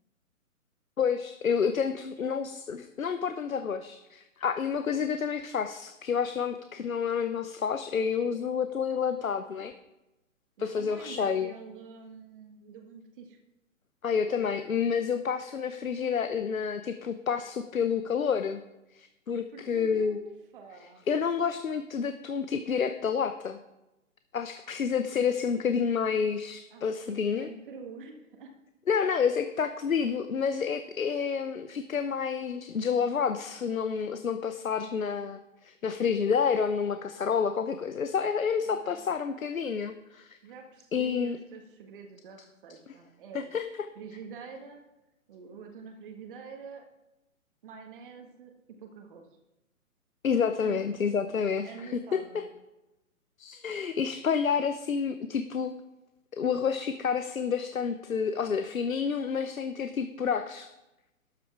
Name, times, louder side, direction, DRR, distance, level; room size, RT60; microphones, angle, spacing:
voice 1, 1.0-9.7 10.6-11.5 14.0-18.6 18.9-20.2 21.1-23.6 24.3-27.5 28.9-40.4 40.9-41.4 43.3-43.7 50.2-52.4 53.4-55.7 56.3-60.7, left 6 dB, 70° left, 10 dB, 0.9 m, -29 dB
voice 2, 8.0-8.4 10.6-13.4 19.3-21.1 26.7-28.5 38.6-39.0 40.4-43.5 43.9-44.8 45.3-46.8 47.6-49.2 50.6-50.8 51.6-52.5, right 5 dB, 40° right, 3 dB, 1.6 m, -46 dB
13.0 x 8.6 x 4.8 m, 0.97 s
figure-of-eight pair, 135°, 42 cm